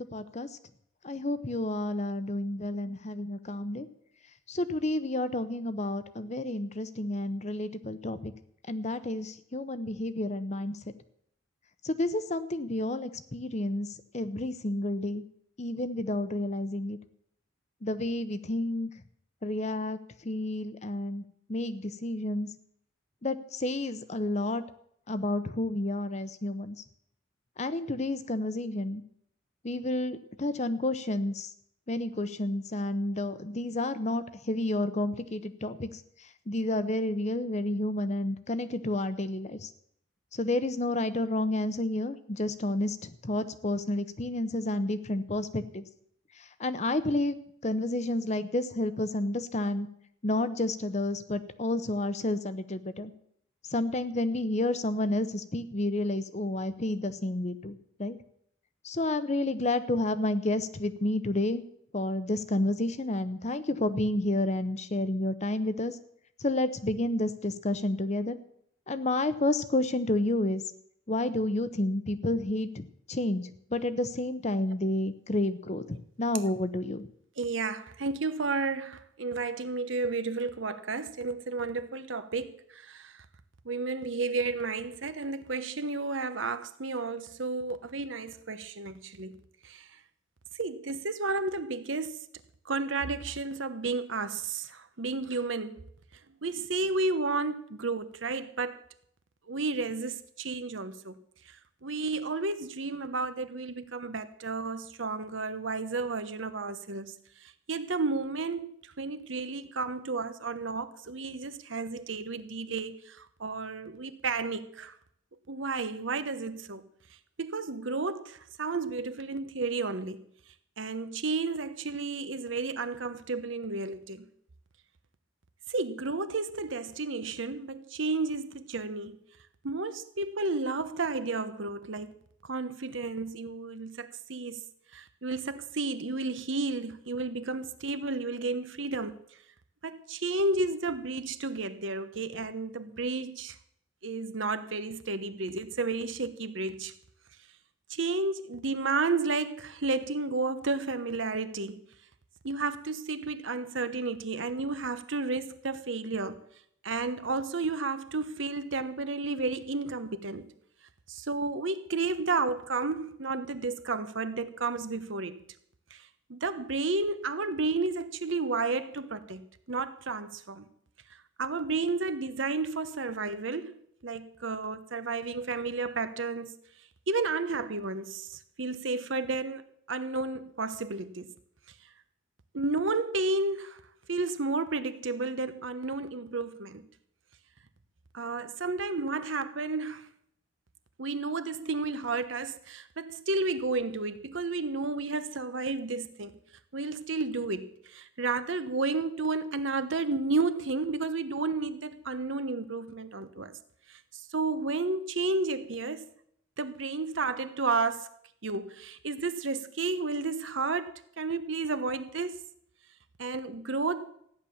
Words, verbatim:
the podcast. I hope you all are doing well and having a calm day. So, today we are talking about a very interesting and relatable topic, and that is human behavior and mindset. So, this is something we all experience every single day, even without realizing it. The way we think, react, feel, and make decisions that says a lot about who we are as humans. And in today's conversation, we will touch on questions, many questions, and uh, these are not heavy or complicated topics. These are very real, very human, and connected to our daily lives. So, there is no right or wrong answer here, just honest thoughts, personal experiences, and different perspectives. And I believe conversations like this help us understand not just others but also ourselves a little better. Sometimes when we hear someone else speak, we realize, oh, I feel the same way too, right? So I'm really glad to have my guest with me today for this conversation, and thank you for being here and sharing your time with us. So let's begin this discussion together. And my first question to you is, why do you think people hate change but at the same time they crave growth? Now over to you. Yeah, thank you for inviting me to your beautiful podcast, and it's a wonderful topic, women behavior and mindset. And the question you have asked me also a very nice question actually. See, this is one of the biggest contradictions of being us, being human. We say we want growth, right? But we resist change also. We always dream about that we'll become better, stronger, wiser version of ourselves. Yet the moment when it really comes to us or knocks, we just hesitate, we delay, or we panic. Why? Why does it so? Because growth sounds beautiful in theory only, and change actually is very uncomfortable in reality. See, growth is the destination, but change is the journey. Most people love the idea of growth, like confidence, you will succeed, you will succeed, you will heal, you will become stable, you will gain freedom. But change is the bridge to get there, okay? And the bridge is not very steady bridge. It's a very shaky bridge. Change demands like letting go of the familiarity. You have to sit with uncertainty and you have to risk the failure. And also you have to feel temporarily very incompetent. So we crave the outcome, not the discomfort that comes before it. The brain, our brain is actually wired to protect, not transform. Our brains are designed for survival, like uh, surviving familiar patterns, even unhappy ones feel safer than unknown possibilities. Known pain feels more predictable than unknown improvement. Uh, Sometimes what happened, we know this thing will hurt us, but still we go into it because we know we have survived this thing. We'll still do it rather going to an, another new thing because we don't need that unknown improvement onto us. So when change appears, the brain started to ask you, is this risky? Will this hurt? Can we please avoid this? And growth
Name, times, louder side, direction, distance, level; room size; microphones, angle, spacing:
voice 1, 0.1-0.5 1.0-3.9 4.5-8.3 8.7-10.8 11.8-13.9 14.1-15.2 15.6-17.0 17.8-18.9 19.4-21.2 21.5-22.5 23.2-24.6 25.1-26.8 27.6-29.0 29.6-31.5 31.9-35.9 36.5-39.7 40.3-45.8 46.6-47.4 47.6-49.9 50.2-53.1 53.7-58.2 58.8-61.6 61.9-66.0 66.4-68.4 68.9-70.6 71.1-77.1, left 1 dB, 35° left, 0.8 m, -30 dB
voice 2, 77.4-83.2 83.6-89.3 89.6-89.9 90.5-92.2 92.6-95.8 96.4-98.8 99.5-101.1 101.8-107.1 107.7-108.7 109.0-114.9 115.5-116.8 117.4-120.2 120.8-124.2 125.7-129.2 129.6-132.1 132.4-134.6 134.9-139.2 139.8-143.6 144.0-146.9 147.9-151.8 152.4-156.4 156.8-160.5 161.1-165.4 165.9-166.0 166.3-169.4 169.7-170.6 171.4-176.5 177.1-181.3 182.5-183.8 184.1-186.8 188.1-190.1 191.0-196.4 196.7-203.5 203.9-206.1 206.6-208.1 208.4-212.4 213.2-214.1, right 3 dB, 80° right, 1.0 m, -32 dB
14.5 x 10.5 x 7.2 m
head